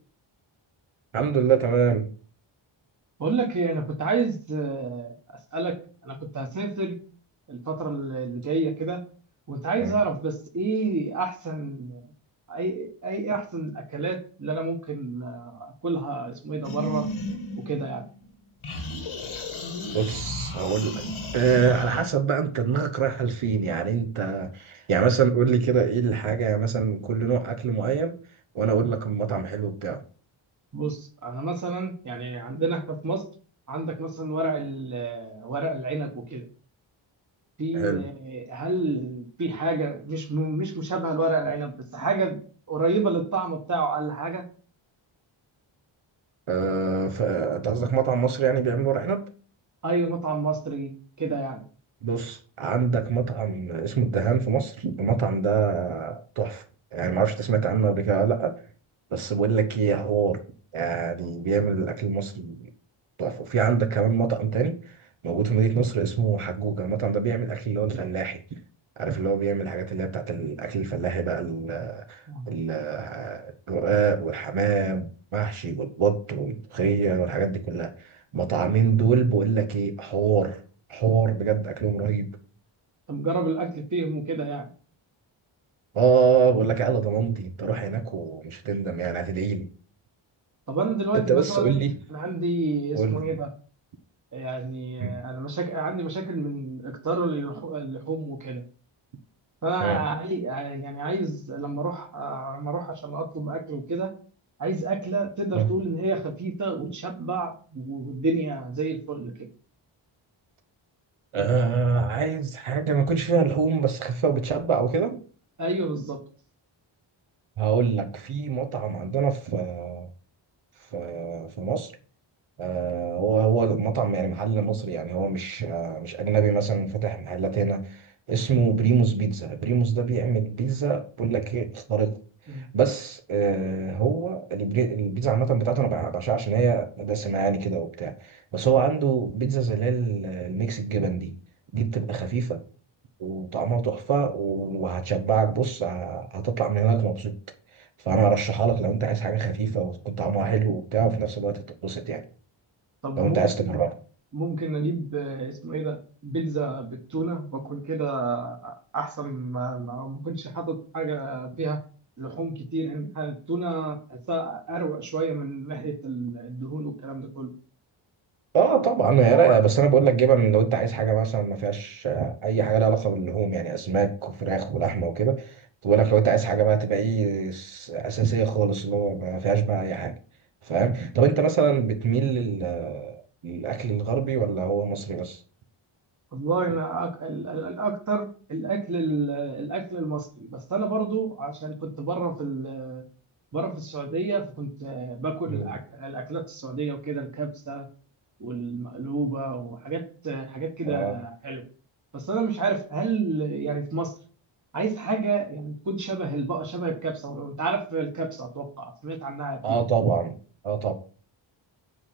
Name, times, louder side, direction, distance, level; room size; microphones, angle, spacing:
voice 1, 1.1-2.1 9.8-10.0 19.9-28.1 28.5-30.0 37.7-38.0 46.5-49.3 52.0-56.6 56.9-58.6 59.1-60.4 60.7-62.7 63.2-65.0 65.2-68.4 69.0-80.6 80.9-82.3 85.9-89.7 91.1-91.9 92.9-93.2 95.0-95.2 99.8-100.0 105.5-105.7 111.3-115.2 117.6-120.1 120.9-121.9 122.6-132.2 132.5-141.3 141.7-142.6 143.2-147.3 147.7-152.2 153.2-153.9 168.5-180.1 180.6-185.4 195.5-195.7 200.8-201.1 209.6-210.4 210.6-210.9, right 6 dB, 80° right, 1.1 m, -24 dB
voice 2, 3.2-5.1 5.5-5.8 6.0-7.0 7.5-9.0 9.5-12.1 12.5-17.1 17.7-18.1 30.7-33.2 33.7-36.4 37.6-42.4 42.7-44.4 49.8-50.9 51.2-51.6 72.3-72.5 83.1-84.7 90.7-91.8 92.1-93.5 94.3-98.6 99.6-104.1 104.6-109.3 115.6-116.2 132.5-132.7 138.7-138.8 153.0-153.9 154.3-161.8 162.2-167.5 186.3-193.1 193.5-197.9 198.4-201.6 202.1-204.1 204.7-209.8, right 3 dB, 35° right, 1.4 m, -29 dB
sound 1, 16.6-18.3 18.6-22.1, left 2 dB, 70° left, 1.7 m, -34 dB
Audio entrega stems sonido cola, 169.0-169.7, left 5 dB, 55° left, 1.0 m, -38 dB
8.2 x 4.9 x 5.9 m
wide cardioid pair, 150°, 49 cm